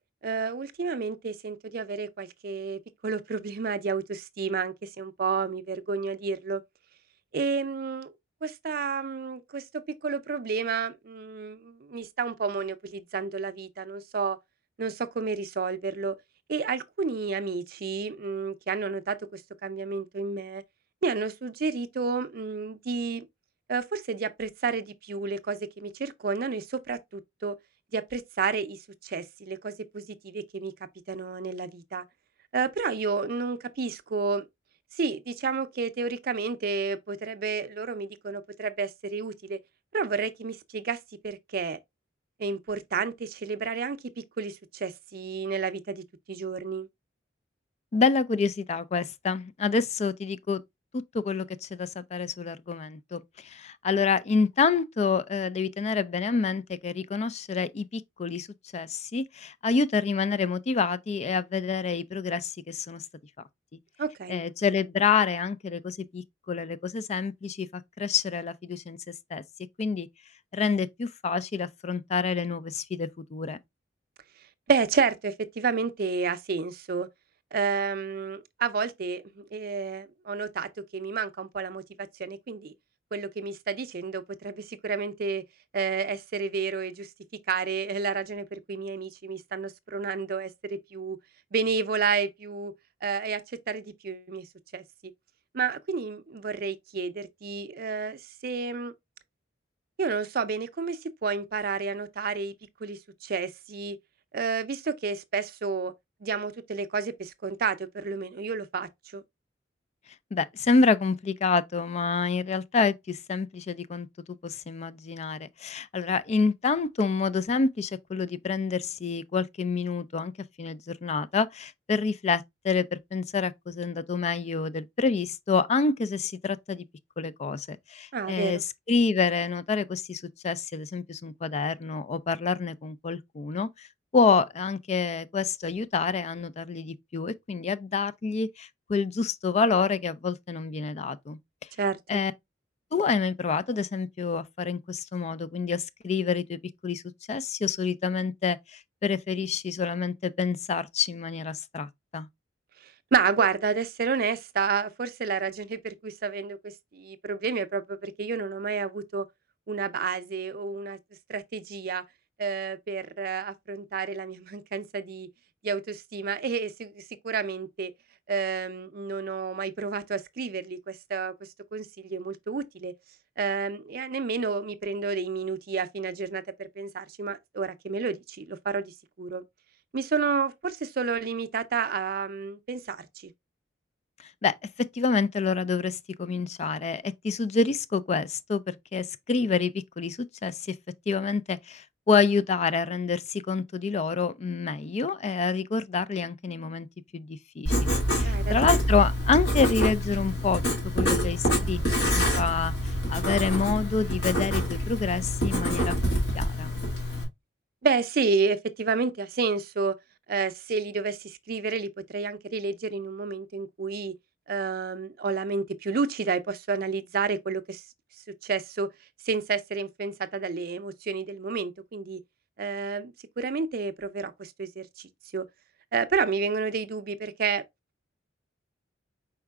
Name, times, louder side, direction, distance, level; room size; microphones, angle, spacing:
voice 1, 0.2-6.6 7.3-8.1 8.4-14.4 14.8-16.2 16.5-20.6 21.0-23.3 23.7-27.5 27.9-28.8 29.0-30.7 31.1-32.0 32.5-34.5 35.0-39.6 39.9-41.8 42.4-46.9 64.0-64.4 74.7-77.1 77.5-81.8 82.2-82.7 83.1-85.4 85.7-87.1 87.5-91.2 91.5-92.7 93.0-94.5 94.7-94.8 95.5-98.9 100.0-102.5 102.8-104.0 104.3-105.9 106.2-109.2 128.1-128.6 141.8-142.2 152.8-159.3 159.7-161.0 161.3-162.0 162.4-165.3 165.6-167.9 168.3-171.3 171.7-172.9 173.4-179.4 179.9-183.3 198.2-198.6 207.8-210.0 210.3-214.1 214.5-217.8 218.4-218.9 219.3-222.2 222.6-225.4 225.9-227.6, right 5 dB, 55° right, 0.5 m, -30 dB
voice 2, 47.9-50.6 50.9-58.5 58.7-63.0 64.3-69.0 69.3-69.4 69.8-70.1 70.5-73.6 110.3-114.1 114.4-120.3 120.6-126.8 127.2-128.6 128.9-133.9 134.1-141.4 142.1-142.3 142.9-147.0 147.3-152.3 184.4-190.7 191.1-196.9 197.1-200.6 200.9-202.7 203.1-205.9 206.3-206.8, left 5 dB, 35° left, 0.3 m, -27 dB
Writing, 197.7-207.2, equal, 65° left, 1.9 m, -26 dB
4.8 x 4.4 x 2.3 m
head